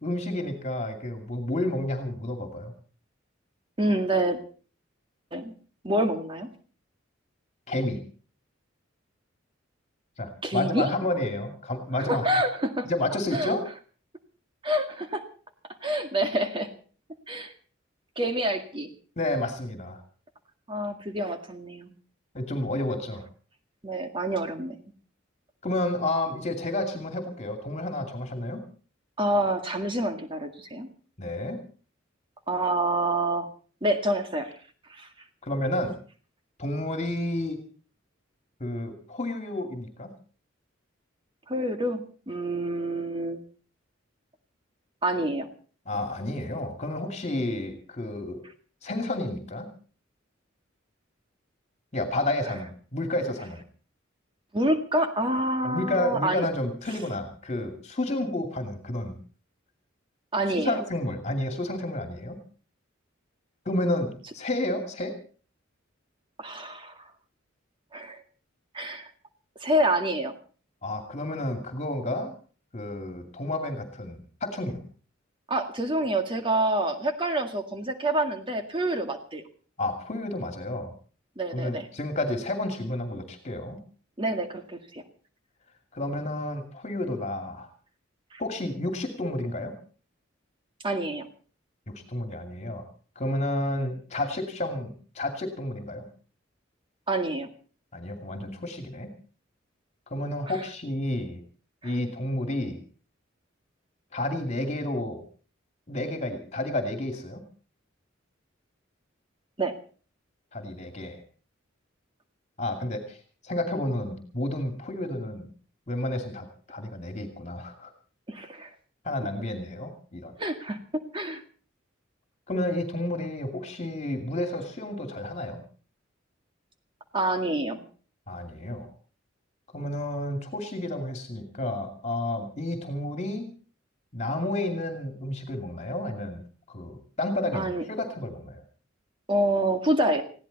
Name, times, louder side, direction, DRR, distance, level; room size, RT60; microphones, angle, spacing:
voice 1, 0.0-2.7 7.7-8.0 10.2-12.3 12.8-13.7 19.2-20.0 22.3-23.2 25.6-28.6 31.2-31.6 35.4-35.9 36.6-37.6 38.6-40.1 45.9-48.5 48.8-49.7 51.9-53.6 55.6-59.2 60.5-62.4 63.7-65.1 70.8-72.3 72.7-74.8 79.8-80.9 81.5-83.8 85.9-87.7 88.4-89.7 91.9-92.8 93.2-96.1 97.9-99.1 100.1-101.4 101.8-102.8 104.1-105.2 105.9-107.4 110.5-111.2 112.6-113.2 113.4-115.5 115.9-117.9 119.0-120.3 122.5-125.6 128.3-128.9 129.7-133.5 134.1-136.4 136.7-138.6, left 1 dB, 35° left, 5 dB, 2.5 m, -31 dB
voice 2, 3.8-4.4 5.3-5.5 5.8-6.5 10.4-10.9 12.0-12.9 13.3-13.5 14.6-15.3 15.8-16.7 17.3-17.5 18.2-18.9 20.7-21.9 23.8-24.8 29.2-30.9 32.5-33.5 33.8-34.5 34.9-35.1 41.5-43.4 45.0-45.5 54.5-56.5 60.3-60.8 66.4-67.0 67.9-68.2 68.7-69.1 69.6-70.4 75.5-79.4 81.4-81.9 84.2-85.0 88.3-88.4 90.8-91.3 97.1-97.5 101.8-101.9 109.6-109.8 118.3-118.7 120.4-121.4 127.1-127.9 137.5-137.8 139.3-140.2, right 1 dB, 25° right, 6 dB, 2.0 m, -27 dB
20.5 x 16.0 x 4.1 m, 0.40 s
head